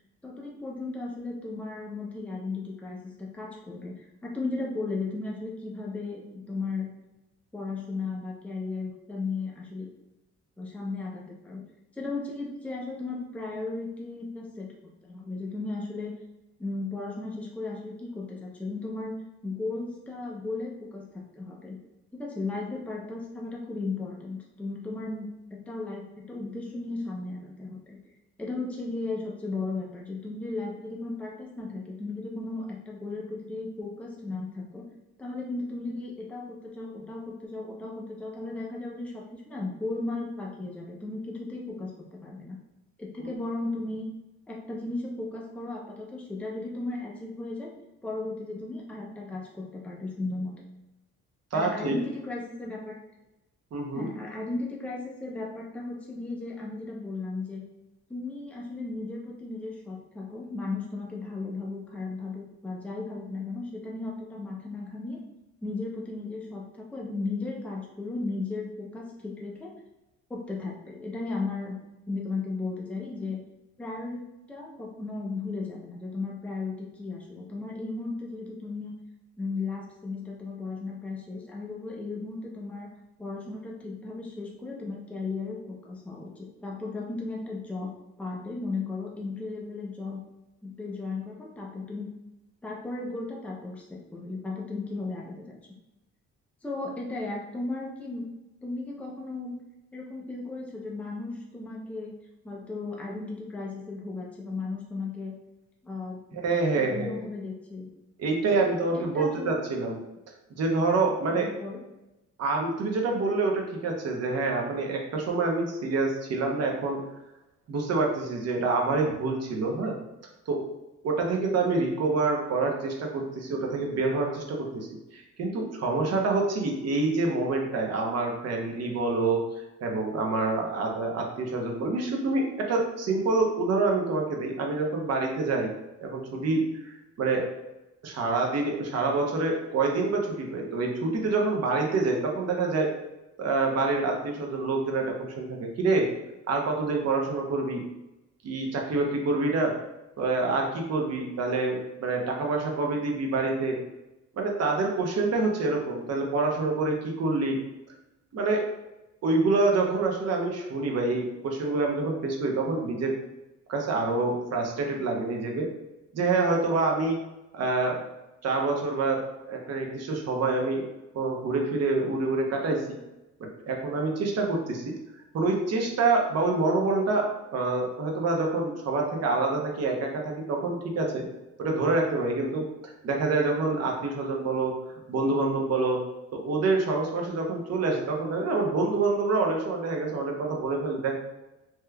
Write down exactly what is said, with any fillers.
ততদিন পর্যন্ত আসলে তোমার মধ্যে এই আইডেন্টিটি ক্রাইসিসটা কাজ করবে। আর তুমি যেটা বললে যে তুমি আসলে কিভাবে তোমার পড়াশোনা বা ক্যারিয়ারটা নিয়ে আসলে সামনে আগাতে পারো। সেটা হচ্ছে কি যে আসলে তোমার প্রায়োরিটিটা সেট করতে হবে যে তুমি আসলে উম, পড়াশোনা শেষ করে আসলে কি করতে চাচ্ছ এবং তোমার গোলসটা গোলে ফোকাস থাকতে হবে। ঠিক আছে, লাইফে পারপাস থাকাটা খুব ইম্পর্ট্যান্ট। তুমি তোমার একটা লাইফ একটা উদ্দেশ্য নিয়ে সামনে আগাতে হবে। এটা হচ্ছে গিয়ে সবচেয়ে বড় ব্যাপার যে তুমি যদি লাইফে যদি কোনো পারপাস না থাকে, তুমি যদি কোনো একটা গোলের প্রতি যদি ফোকাসড না থাকো, তাহলে কিন্তু তুমি যদি এটাও করতে চাও ওটাও করতে চাও ওটাও করতে চাও, তাহলে দেখা যাবে যে সবকিছু না গোলমাল পাকিয়ে যাবে, তুমি কিছুতেই ফোকাস করতে পারবে না। এর থেকে বরং তুমি একটা জিনিসে ফোকাস করো আপাতত, সেটা যদি তোমার অ্যাচিভ হয়ে যায়, পরবর্তীতে তুমি আর একটা কাজ করতে পারবে সুন্দর মতো। তা আর ঠিক। আইডেন্টিটি ক্রাইসিসের ব্যাপার, হুম হুম। হ্যাঁ, আর আইডেন্টিটি ক্রাইসিসের ব্যাপারটা হচ্ছে গিয়ে যে আমি যেটা বললাম যে তুমি আসলে নিজের প্রতি নিজের সৎ থাকো। মানুষ তোমাকে ভালো ভাবুক খারাপ ভাবুক বা যাই ভাবুক না কেন, সেটা নিয়ে অতটা মাথা না ঘামিয়ে নিজের প্রতি নিজের সৎ থাকো এবং নিজের কাজগুলো নিজের ফোকাস ঠিক রেখে করতে থাকবে। এটাই আমার, আমি তোমাকে বলতে চাই যে প্রায়োরিটিটা কখনো ভুলে যাবে না যে তোমার প্রায়োরিটি কি। আসলে তোমার এই মুহূর্তে যেহেতু তুমি লাস্ট সেমিস্টার, তোমার পড়াশোনা প্রায় শেষ, আমি বলবো এই মুহূর্তে তোমার পড়াশোনাটা ঠিকভাবে শেষ করে তোমার ক্যারিয়ারে ফোকাস হওয়া উচিত। তারপর যখন তুমি একটা জব পাবে, মনে করো এন্ট্রি লেভেলের জবে জয়েন করার পর, তারপর তুমি তারপরের গোলটা তারপর সেট করবে যে তারপর তুমি কিভাবে আগাতে চাচ্ছ। তো এটাই। আর তোমার কি, তুমি কি কখনো এরকম ফিল করেছো যে মানুষ তোমাকে হয়তো আইডেন্টিটি ক্রাইসিসে ভোগাচ্ছে বা মানুষ তোমাকে আহ হ্যাঁ হ্যাঁ হ্যাঁ, অন্যভাবে দেখছে? এইটাই আমি তোমাকে এটা বলতে আসলে চাচ্ছিলাম যে ধরো মানে হ্যাঁ, বলো। আমি, তুমি যেটা বললে ওটা ঠিক আছে যে হ্যাঁ মানে একটা সময় আমি সিরিয়াস ছিলাম না, এখন বুঝতে পারতেছি যে এটা আমারই ভুল ছিল। হ্যাঁ, তো ওটা থেকে তো আমি রিকভার করার চেষ্টা করতেছি, ওটা থেকে বের হওয়ার চেষ্টা করতেছি। কিন্তু সমস্যাটা হচ্ছে কি, এই যে মোমেন্টটায় আমার ফ্যামিলি বলো এবং আমার আত্মীয় স্বজন বলো, বিশেষ করে তুমি একটা সিম্পল উদাহরণ আমি তোমাকে দিই, আমি যখন বাড়িতে যাই, এখন ছুটি মানে সারাদিন সারা বছরে কয়দিন বা ছুটি পাই, তো এই ছুটিতে যখন বাড়িতে যাই তখন দেখা যায় আহ, বাড়ির আত্মীয় স্বজন লোকজন একটা কোশ্চেন থাকে, কিরে আর কতদিন পড়াশোনা করবি, কি চাকরি বাকরি করবি না, তো আর কি করবি তাহলে, মানে টাকা পয়সা কবে দিবি বাড়িতে। মানে তাদের কোশ্চেনটাই হচ্ছে এরকম, তাহলে পড়াশোনা করে কি করলি। মানে ওইগুলা যখন আসলে আমি শুনি বা এই কোশ্চেন গুলো আমি যখন ফেস করি, তখন নিজের কাছে আরো ফ্রাস্ট্রেটেড লাগে নিজেকে, যে হ্যাঁ হয়তো বা আমি আহ চার বছর বা একটা নির্দিষ্ট সময় আমি আহ, ঘুরে ফিরে উড়ে উড়ে কাটাইছি, বাট এখন আমি চেষ্টা করতেছি। এখন ওই চেষ্টা বা ওই মনোবলটা আহ হয়তো বা যখন সবার থেকে আলাদা থাকি, একা একা থাকি, তখন ঠিক আছে, ওটা ধরে রাখতে পারি। কিন্তু দেখা যায় যখন আত্মীয় স্বজন বলো, বন্ধু বান্ধব বলো, তো ওদের সংস্পর্শে যখন চলে আসে, তখন দেখা যায় আমার বন্ধু বান্ধবরা অনেক সময় দেখা গেছে অনেক কথা বলে ফেলে,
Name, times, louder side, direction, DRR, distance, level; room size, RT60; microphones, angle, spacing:
voice 1, 0.2-6.9 7.5-9.9 10.6-11.6 11.9-14.7 15.0-16.1 16.6-19.2 19.4-21.8 22.1-28.0 28.4-34.9 35.2-42.6 43.0-44.1 44.5-47.7 48.0-50.6 51.5-53.0 53.9-57.6 58.1-65.2 65.6-69.7 70.3-71.8 72.1-73.4 73.8-78.9 79.4-82.9 83.2-87.9 88.2-90.2 90.6-92.1 92.6-95.6 96.6-98.3 98.6-99.6 99.9-102.2 102.4-105.3 105.8-106.2 106.8-107.9 108.6-109.5 111.3-111.8, left 3 dB, 5° left, -3 dB, 0.6 m, -35 dB
voice 2, 51.5-52.0 53.7-54.1 106.3-107.2 108.2-110.0 110.6-111.5 112.4-117.0 117.7-119.9 120.5-120.6 121.0-129.4 129.8-135.7 136.0-137.5 138.0-142.9 143.4-146.1 146.5-147.8 148.4-149.7 150.2-153.8 154.3-157.6 158.3-158.6 159.2-163.1 163.7-165.7 166.1-167.2 167.5-168.0 168.4-169.2 169.5-170.8 171.1-172.8 173.4-174.9 175.3-181.3 181.6-184.7 185.1-186.0 186.3-191.2, right 3 dB, 55° right, 1 dB, 0.8 m, -27 dB
3.5 x 2.9 x 2.2 m, 0.95 s
cardioid pair, 90°, 30 cm